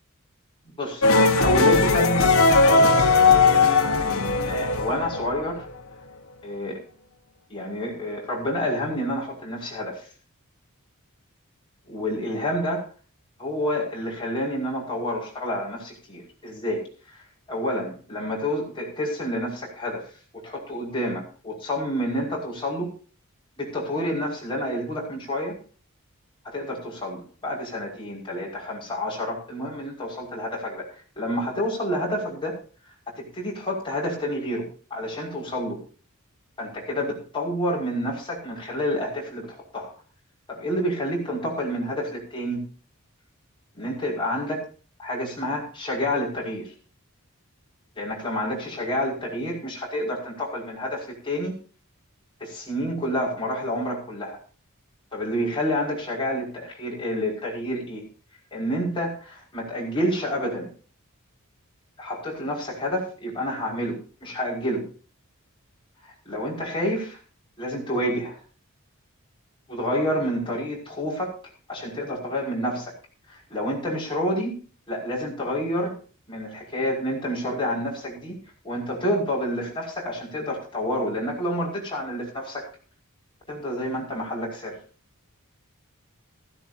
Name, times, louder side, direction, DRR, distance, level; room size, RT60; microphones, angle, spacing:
sound 1, 1.0-5.7, left 3 dB, 70° left, 1.5 m, -18 dB
voice 1, 1.3-2.3 2.6-5.7 6.4-6.8 7.5-10.1 11.9-12.9 13.4-17.2 17.5-20.1 20.3-22.9 23.6-25.5 26.4-30.9 31.2-32.6 33.2-35.8 36.6-39.9 40.5-42.6 43.8-44.6 45.0-46.7 48.0-51.5 52.4-54.4 55.1-58.0 58.5-60.7 62.0-64.9 66.0-67.2 67.6-68.4 69.7-71.3 71.7-73.0 73.3-74.5 74.9-76.0 76.3-78.4 78.6-82.7 83.5-84.8, equal, 25° left, -3 dB, 5.9 m, -29 dB
16.0 x 15.0 x 2.7 m, 0.38 s
head